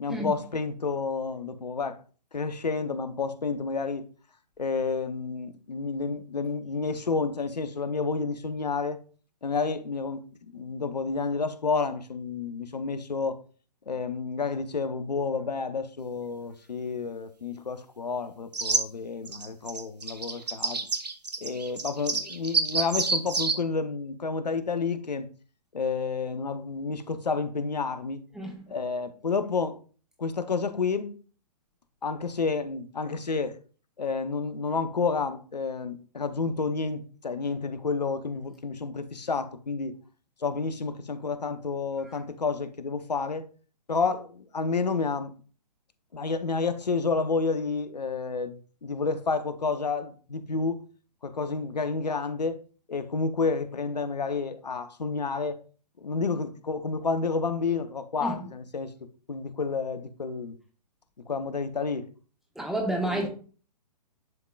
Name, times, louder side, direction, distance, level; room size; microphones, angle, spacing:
voice 1, 0.0-2.0 2.3-4.1 4.6-9.0 9.4-13.4 13.9-20.9 21.4-25.3 25.7-28.2 28.7-29.8 30.2-31.2 32.0-33.6 34.0-40.0 40.4-43.5 43.9-45.3 46.1-50.8 51.2-52.6 52.9-55.6 56.0-58.9 59.3-60.6 61.3-62.1 63.0-63.3, left 4 dB, 75° left, 0.8 m, -30 dB
sound 1, 18.5-18.8 19.2-23.5, right 4 dB, 75° right, 1.0 m, -28 dB
voice 2, 62.5-63.3, right 1 dB, ahead, 1.4 m, -29 dB
10.5 x 3.7 x 2.3 m
figure-of-eight pair, 125°, 21 cm